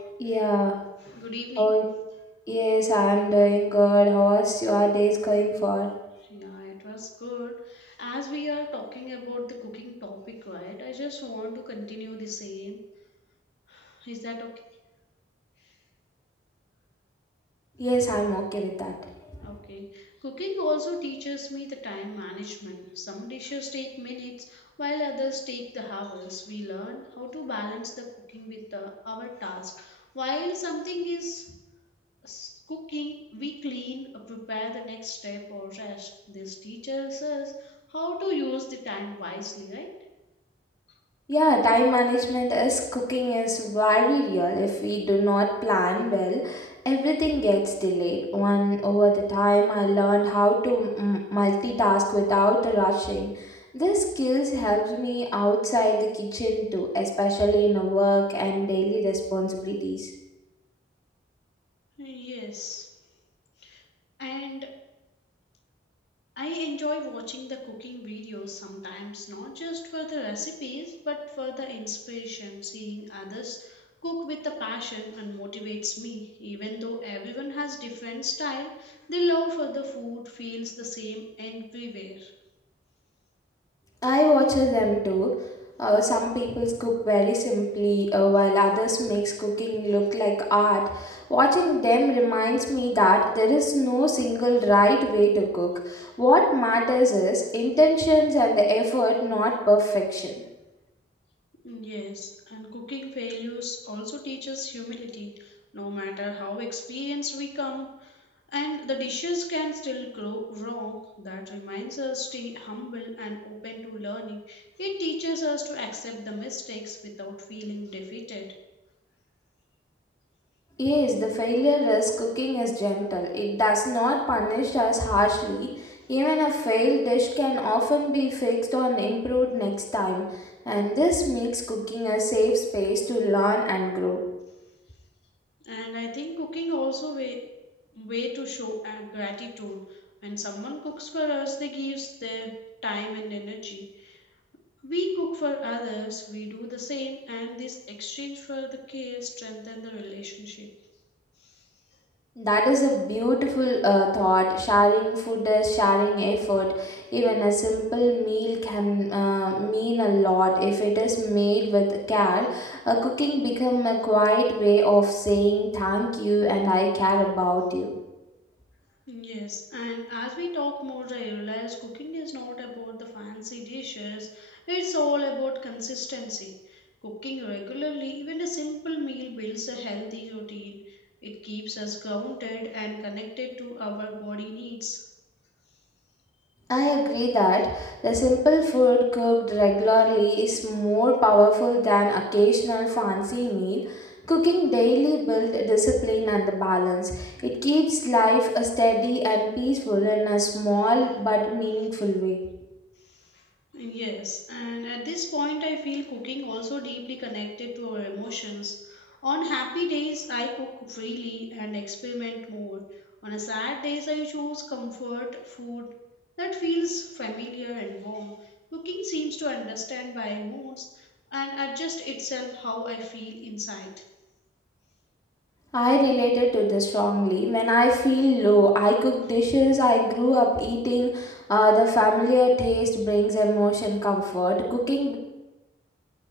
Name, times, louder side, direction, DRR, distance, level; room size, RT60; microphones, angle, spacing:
voice 1, 0.2-0.8 1.6-1.8 2.5-5.9 17.8-19.0 41.3-60.1 84.0-85.3 85.8-100.3 120.8-134.2 152.4-167.9 186.7-202.4 225.7-235.2, equal, 20° left, -1 dB, 2.4 m, -22 dB
voice 2, 1.0-1.7 6.3-10.2 10.4-12.8 13.7-14.5 19.4-28.0 28.3-31.4 32.2-39.9 62.0-62.9 63.6-63.8 64.2-64.7 66.4-82.3 101.6-108.2 108.5-118.5 135.7-137.4 138.0-142.5 142.8-144.2 144.8-150.7 169.1-185.0 203.3-203.4 203.7-215.9 216.4-224.0, left 2 dB, 65° left, 1 dB, 2.3 m, -33 dB
16.5 x 6.6 x 9.1 m, 1.0 s
head